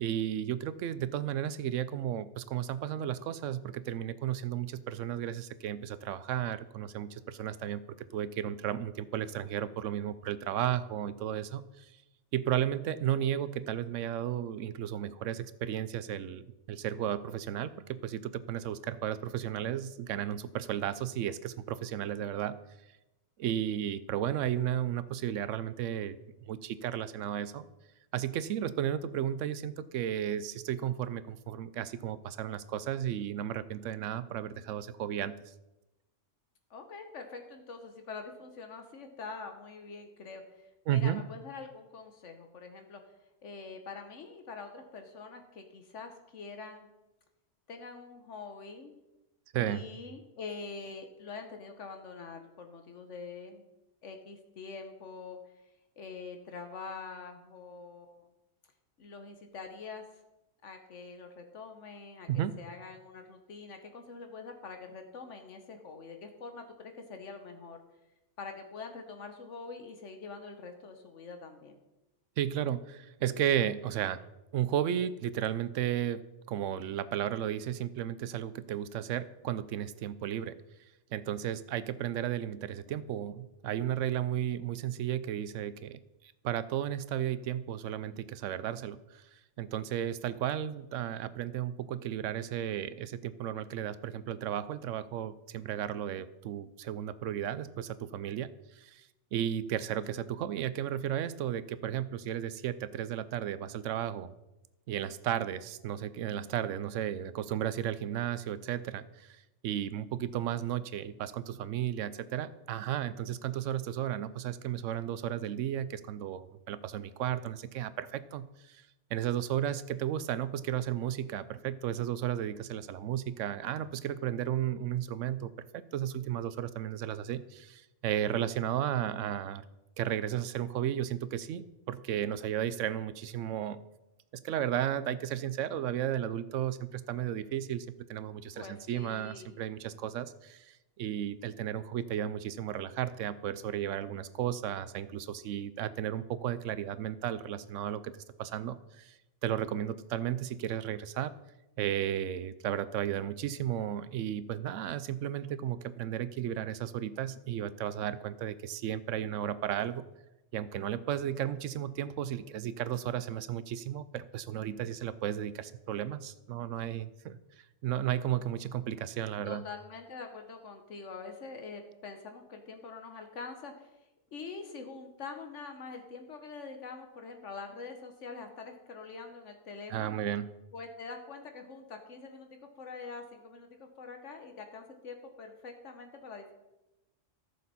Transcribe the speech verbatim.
Y yo creo que de todas maneras seguiría como, pues, como están pasando las cosas, porque terminé conociendo muchas personas gracias a que empecé a trabajar, conocí a muchas personas también porque tuve que ir un tra un tiempo al extranjero por lo mismo, por el trabajo y todo eso. Y probablemente no niego que tal vez me haya dado incluso mejores experiencias el el ser jugador profesional, porque, pues, si tú te pones a buscar jugadores profesionales, ganan un supersueldazo si es que son profesionales de verdad. Y, pero bueno, hay una una posibilidad realmente muy chica relacionado a eso. Así que sí, respondiendo a tu pregunta, yo siento que sí estoy conforme conforme así como pasaron las cosas y no me arrepiento de nada por haber dejado ese hobby antes. Okey, perfecto. Entonces, si para ti funcionó así, está muy bien, creo. Mira, ¿me Ujú. puedes dar algún consejo? Por ejemplo, eh, para mí y para otras personas que quizás quieran tengan un hobby Sí, y, eh, lo hayan tenido que abandonar por motivos de equis tiempo, eh, trabajo, ¿los incitarías a que lo retomen, a que se ujú. hagan una rutina? ¿Qué consejos le puedes dar para que retomen ese hobby? ¿De qué forma tú crees que sería lo mejor para que puedan retomar su hobby y seguir llevando el resto de su vida también? Sí, claro. Es que, o sea, un hobby, literalmente, como la palabra lo dice, simplemente es algo que te gusta hacer cuando tienes tiempo libre. Entonces, hay que aprender a delimitar ese tiempo. Hay una regla muy, muy sencilla que dice de que para todo en esta vida hay tiempo, solamente hay que saber dárselo. Entonces, tal cual, a- aprende un poco a equilibrar ese, ese tiempo normal que le das, por ejemplo, al trabajo. El trabajo siempre agárralo de tu segunda prioridad, después a tu familia. Y tercero, que sea tu hobby. ¿A qué me refiero a esto? De que, por ejemplo, si eres de siete a tres de la tarde, vas al trabajo y en las tardes, no sé, qué en las tardes, no sé, acostumbras a ir al gimnasio, etcétera, y un poquito más noche y vas con tu familia, etcétera. Ajá, entonces, ¿cuántas horas te sobran? No, pues, sabes que me sobran dos horas del día, que es cuando me la paso en mi cuarto, no sé qué. Ah, perfecto. En esas dos horas, ¿qué te gusta? No, pues quiero hacer música, perfecto. Esas dos horas dedícaselas a la música. Ah, no, pues quiero aprender un un instrumento, perfecto. Esas últimas dos horas también déselas así. Eh, relacionado a a que regreses a hacer un hobby, yo siento que sí, porque nos ayuda a distraernos muchísimo. Es que la verdad, hay que ser sinceros, la vida del adulto siempre está medio difícil, siempre tenemos mucho estrés Pues encima, sí. siempre hay muchas cosas, y el tener un hobby te ayuda muchísimo a relajarte, a poder sobrellevar algunas cosas, a incluso si a tener un poco de claridad mental relacionado a lo que te está pasando. Te lo recomiendo totalmente si quieres regresar. Eh, la verdad te va a ayudar muchísimo y pues nada, simplemente como que aprender a equilibrar esas horitas y te vas a dar cuenta de que siempre hay una hora para algo. Y aunque no le puedas dedicar muchísimo tiempo, si le quieres dedicar dos horas se me hace muchísimo, pero pues una horita sí se la puedes dedicar sin problemas. No, no hay, no, no hay como que mucha complicación, la verdad. Totalmente de acuerdo contigo. A veces eh, pensamos que el tiempo no nos alcanza y si juntamos nada más el tiempo que le dedicamos, por ejemplo, a las redes sociales, a estar scrolleando en el Ah, teléfono, muy bien. pues te das cuenta que juntas quince minuticos por allá, cinco minuticos por acá y te alcanza el tiempo perfectamente para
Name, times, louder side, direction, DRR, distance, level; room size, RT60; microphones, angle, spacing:
voice 1, 0.0-7.8 8.1-11.9 12.3-16.4 16.7-22.6 23.4-26.2 26.5-27.6 28.1-35.3 40.9-41.2 49.5-49.9 62.3-62.6 72.4-74.2 74.5-76.2 76.5-80.5 81.1-86.0 86.4-89.2 89.6-98.5 98.8-104.3 104.9-118.8 119.1-129.6 130.0-133.8 134.4-149.2 149.4-151.3 151.8-160.0 160.5-167.4 167.8-169.6 179.9-180.5, right 10 dB, 85° right, 15 dB, 0.9 m, -34 dB
voice 2, 36.7-43.0 43.4-46.9 47.7-48.9 49.6-53.6 54.0-55.4 56.0-58.3 59.0-60.0 60.6-67.8 68.4-71.8 138.5-139.6 169.4-173.9 174.3-180.2 180.7-182.5 182.8-186.5, left 4 dB, 75° left, 5 dB, 1.3 m, -45 dB
13.5 x 6.9 x 4.1 m, 0.97 s
omnidirectional pair, 1.3 m